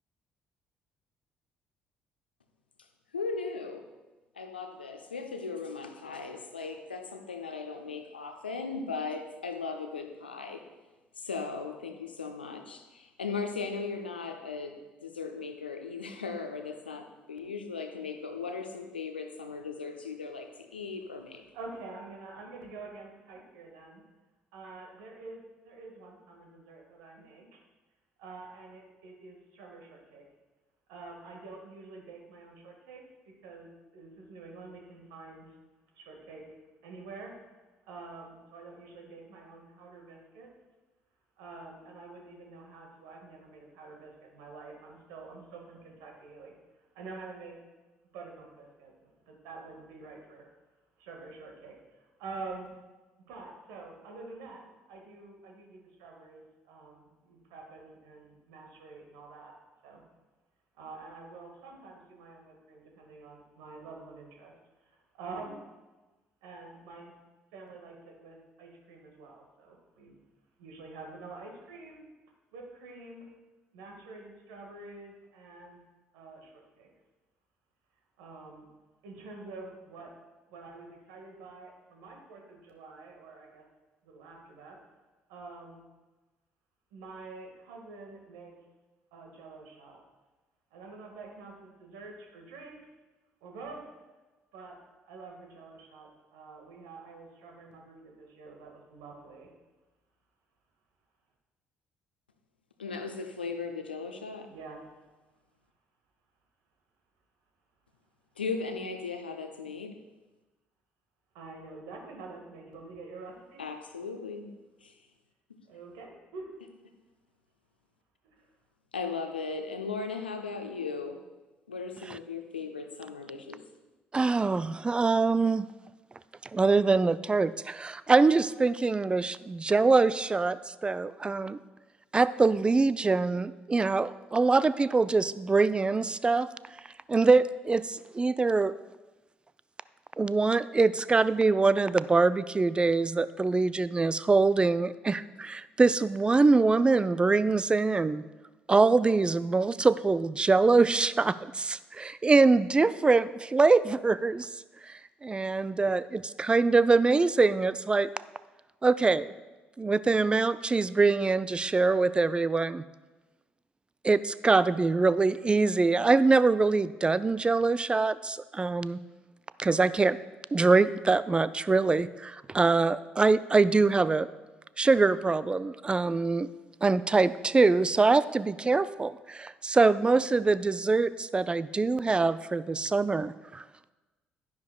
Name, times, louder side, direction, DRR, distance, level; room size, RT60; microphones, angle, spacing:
voice 1, 3.1-3.9 4.4-10.6 11.2-21.4 102.8-104.5 108.4-110.0 113.6-114.5 114.8-115.0 115.5-115.6 118.9-121.2 121.7-123.6, left 4 dB, 85° left, 6 dB, 0.6 m, -37 dB
voice 2, 21.5-24.0 24.5-27.6 28.2-30.3 30.9-35.6 35.9-36.4 36.8-37.3 37.9-40.5 41.4-46.5 46.9-47.6 48.1-50.5 51.0-52.7 53.2-59.5 59.8-60.0 60.8-64.5 64.8-65.6 66.4-67.1 67.5-70.2 70.6-72.0 72.5-73.3 73.7-75.8 76.1-76.9 78.2-78.7 79.0-80.1 80.5-83.7 84.0-84.8 85.3-85.8 86.9-88.5 89.1-90.0 90.7-92.9 93.4-93.9 94.5-94.8 95.1-99.5 104.5-104.9 111.3-113.6 115.7-116.5 118.2-118.5, right 3 dB, 65° right, 1 dB, 1.7 m, -47 dB
voice 3, 124.1-125.7 126.5-130.6 130.8-131.6 132.1-136.5 137.1-138.7 140.2-148.2 148.7-154.5 154.9-158.1 158.8-159.3 159.8-162.8 164.0-169.0 169.6-170.2 170.5-174.3 174.8-176.5 176.8-183.6, right 3 dB, 20° right, 15 dB, 0.4 m, -24 dB
12.0 x 10.0 x 2.3 m, 1.2 s
figure-of-eight pair, 50°, 5 cm